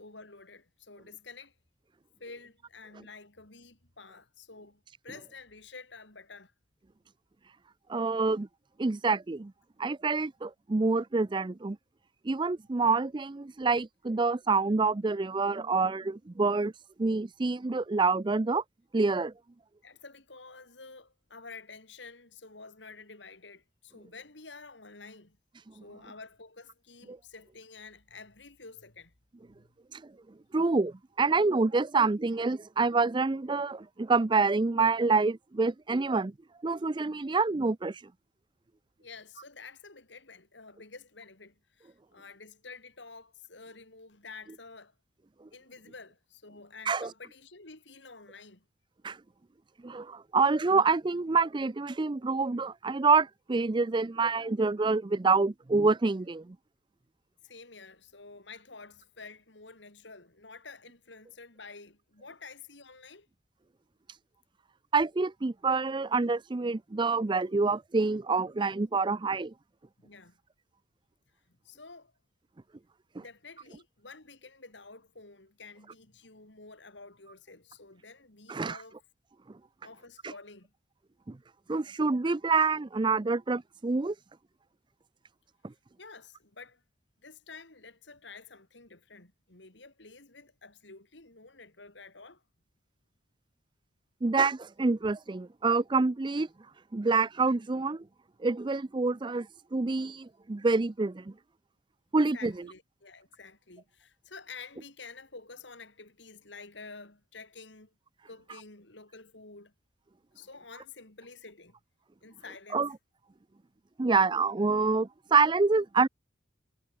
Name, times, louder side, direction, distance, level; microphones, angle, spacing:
voice 1, 0.0-1.6 2.2-6.5 19.8-25.4 25.7-29.1 29.4-29.7 39.0-44.9 45.5-48.7 57.4-63.3 70.0-70.4 71.5-72.1 73.2-79.0 79.8-80.7 86.0-86.8 87.2-92.4 102.2-107.9 108.3-109.7 110.3-111.8 112.2-112.9, left 4 dB, 70° left, 3.7 m, -50 dB
voice 2, 7.9-8.5 8.8-9.5 9.8-11.8 12.3-16.7 17.0-18.6 18.9-19.3 29.9-30.0 30.5-36.3 36.6-38.0 46.9-47.1 49.0-49.2 49.8-56.4 64.1-64.2 64.9-69.5 73.2-73.3 78.5-78.8 80.2-80.3 81.7-84.1 94.2-96.5 96.9-98.0 98.4-101.2 102.1-102.5 112.7-112.9 114.0-116.1, right 4 dB, 25° right, 0.4 m, -27 dB
head